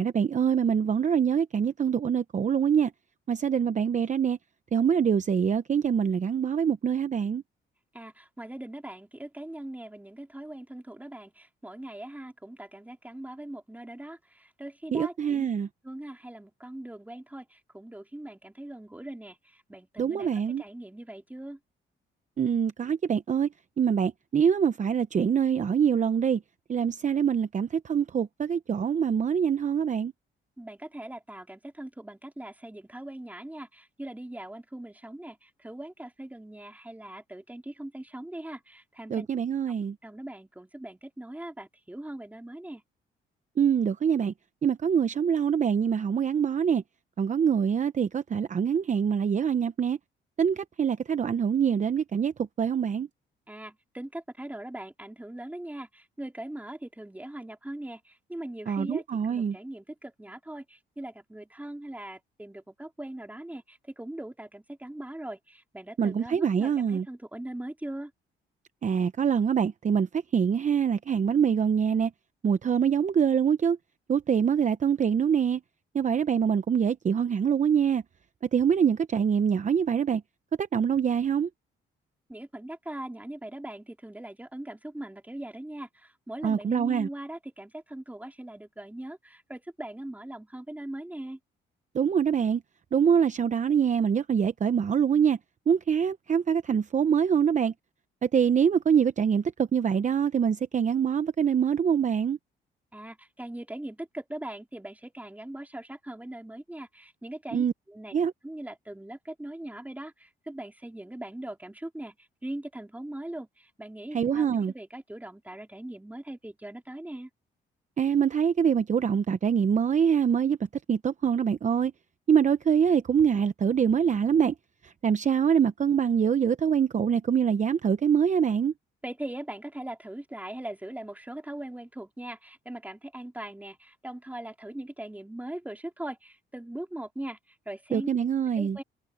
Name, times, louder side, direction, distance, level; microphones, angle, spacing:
voice 1, 0.0-2.9 3.3-4.4 4.7-7.4 14.9-15.7 20.0-20.6 22.4-23.5 23.8-26.4 26.7-30.1 39.1-40.0 43.6-44.3 44.6-46.8 47.2-50.0 50.4-53.1 58.7-59.6 66.0-67.0 68.8-72.1 72.4-73.8 74.1-75.6 75.9-78.0 78.5-80.2 80.6-81.5 86.4-87.1 91.9-92.6 92.9-95.4 95.7-97.7 98.2-102.4 107.5-107.7 108.1-108.3 114.1-114.7 118.0-120.6 120.9-121.9 122.3-124.5 124.8-128.7 137.9-138.8, right 7 dB, 40° right, 0.8 m, -24 dB
voice 2, 7.9-15.5 15.8-20.3 20.6-21.6 30.6-39.3 39.7-39.8 40.0-42.8 53.5-68.1 82.3-91.4 102.9-108.1 108.4-117.3 129.0-138.1 138.5-138.8, right 1 dB, 10° right, 3.9 m, -40 dB
cardioid pair, 90°, 20 cm